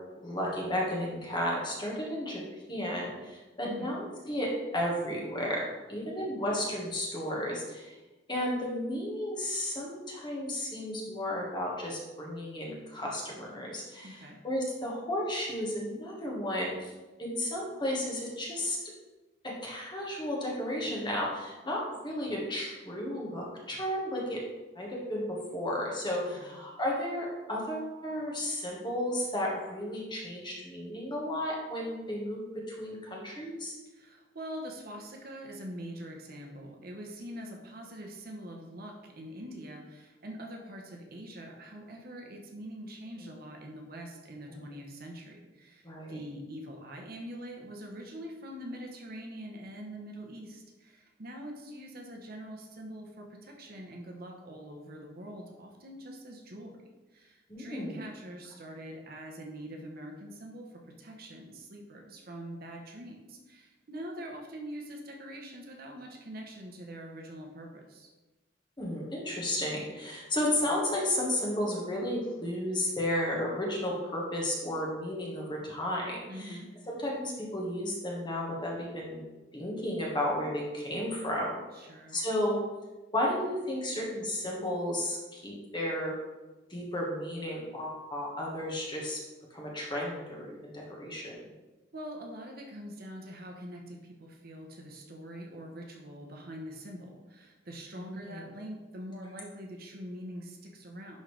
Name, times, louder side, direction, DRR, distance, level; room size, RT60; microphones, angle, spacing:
voice 1, 0.2-7.9 8.3-16.9 17.2-18.8 19.4-24.4 24.7-33.7 44.5-44.6 45.8-46.2 57.5-57.9 68.8-76.6 76.9-79.2 79.5-81.5 82.1-82.6 83.1-86.1 86.7-89.2 89.5-91.3 98.0-98.4, left 1 dB, 25° left, -3 dB, 1.5 m, -33 dB
voice 2, 3.6-4.0 14.0-14.4 26.1-26.6 33.9-68.1 76.3-76.7 81.7-82.2 91.9-101.2, equal, 50° right, 1 dB, 0.9 m, -44 dB
10.5 x 3.8 x 3.3 m, 1.2 s
head